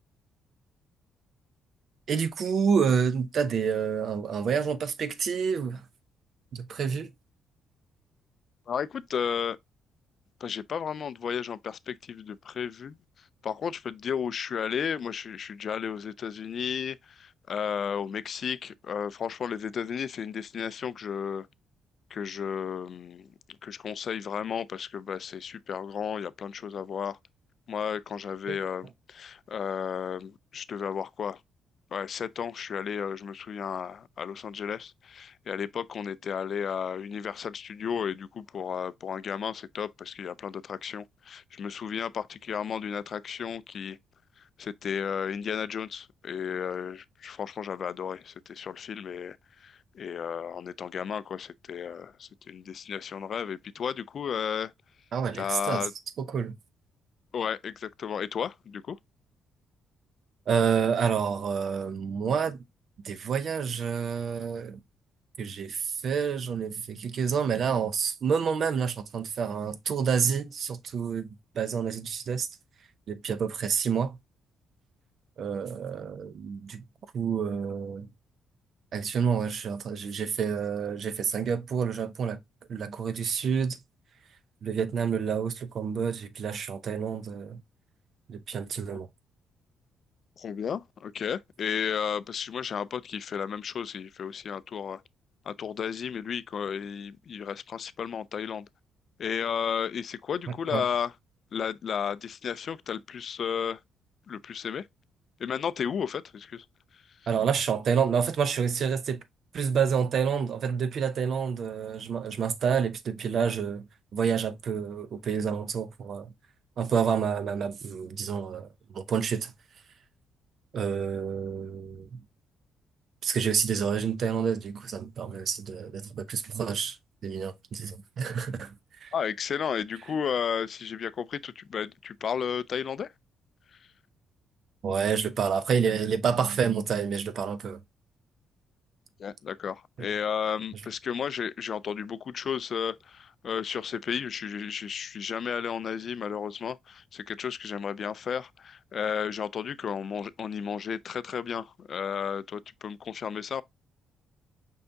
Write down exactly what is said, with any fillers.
Et du coup, euh, t'as des, euh, un, un voyage en perspective de prévu? Alors écoute, euh, bah, j'ai pas vraiment de voyage en perspective de prévu. Par contre, je peux te dire où je suis allé. Moi, je, suis je suis déjà allé aux États-Unis, euh, au Mexique. Euh, franchement, les États-Unis, c'est une destination que je que je que je conseille vraiment parce que bah, c'est super grand. Il y a plein de choses à voir. Moi, quand j'avais, euh, euh, je devais avoir quoi? Ouais, sept ans. Je suis allé, euh, je me souviens à, à Los Angeles. Et à l'époque, on était allé à Universal Studios et du coup pour euh, pour un gamin, c'est top parce qu'il y a plein d'attractions. Je me souviens particulièrement d'une attraction qui c'était euh, Indiana Jones et euh, je- franchement, j'avais adoré. C'était sur le film et et euh, en étant gamin quoi, c'était euh, c'était une destination de rêve. Et puis toi, du coup, euh, Ah ouais, t'as l'extase, trop cool. ouais, exactement. Et toi, du coup? Euh, alors, euh, moi, des voyages euh, que j'ai fait, j'en ai fait quelques-uns, mais là, en ce moment même, là, je suis en train de faire un tour d'Asie, surtout basé en Asie du Sud-Est, depuis à peu près six mois. Euh, du coup, euh, actuellement, ouais, je suis en train, j'ai j'ai fait, euh, j'ai fait Singapour, le Japon, la, la Corée du Sud, le Vietnam, le Laos, le Cambodge, et puis là, je suis en Thaïlande euh, depuis un petit moment. Très bien. Ok. Et euh, parce que moi j'ai un pote qui fait la même chose, il fait aussi un tour, euh, un tour d'Asie, mais lui quoi, il, il reste principalement en Thaïlande. Et, euh, et c'est quoi du coup D'accord. la, la, la destination que t'as le plus, euh, le plus aimé? Et maintenant t'es où au fait? Excuse. Alors là, je suis en Thaïlande, mais en fait, moi, je suis aussi resté plus basé en Thaïlande. En fait, depuis la Thaïlande, euh, je m'in- je m'installe, et puis depuis là, je voyage un peu aux pays alentours pour euh, un peu avoir ma, ma, ma- euh, disons, euh, mon point de chute. Euh, Parce que j'ai aussi des origines thaïlandaises, du coup, ça me permet aussi de- d'être un peu plus proche des miens, disons. Ah excellent. Et du coup, euh, si j'ai bien compris, toi, tu, bah, tu parles euh, thaïlandais? Ouais, je le parle. Après, il est, il est pas parfait, mon thaï, mais je le parle un peu. Ouais, d'accord. Et euh, Je- parce que moi j'ai j'ai entendu beaucoup de choses euh, euh, sur ces pays. Je suis je suis jamais allé en Asie malheureusement. C'est quelque chose que j'aimerais bien faire. Euh, j'ai entendu qu'on mange on y mangeait très très bien. Euh, toi tu peux me confirmer ça?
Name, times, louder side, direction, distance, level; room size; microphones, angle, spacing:
voice 1, 2.1-5.8 6.5-7.1 28.5-28.6 55.1-55.9 56.2-56.5 60.5-62.6 63.0-64.8 65.4-72.5 73.1-74.2 75.4-76.8 77.1-78.1 78.9-82.4 82.7-83.8 84.6-87.6 88.3-89.1 100.7-100.8 107.3-109.2 109.5-113.9 114.1-116.3 116.8-118.7 118.9-119.5 120.7-122.2 123.2-127.0 127.2-128.7 129.0-129.1 134.8-137.8 140.0-140.1, right 6 dB, 60° right, 0.6 m, -28 dB
voice 2, 8.7-9.6 10.4-13.0 13.4-21.5 22.1-23.3 23.6-27.2 27.7-31.4 31.9-44.0 44.6-54.7 55.4-55.9 57.3-59.0 90.4-95.0 95.5-98.7 99.2-101.1 101.5-103.8 104.3-104.9 105.4-106.6 106.9-107.0 129.1-133.1 139.2-153.6, left 7 dB, 55° left, 0.3 m, -33 dB
5.4 x 3.4 x 2.6 m
cardioid pair, 90°, 0 cm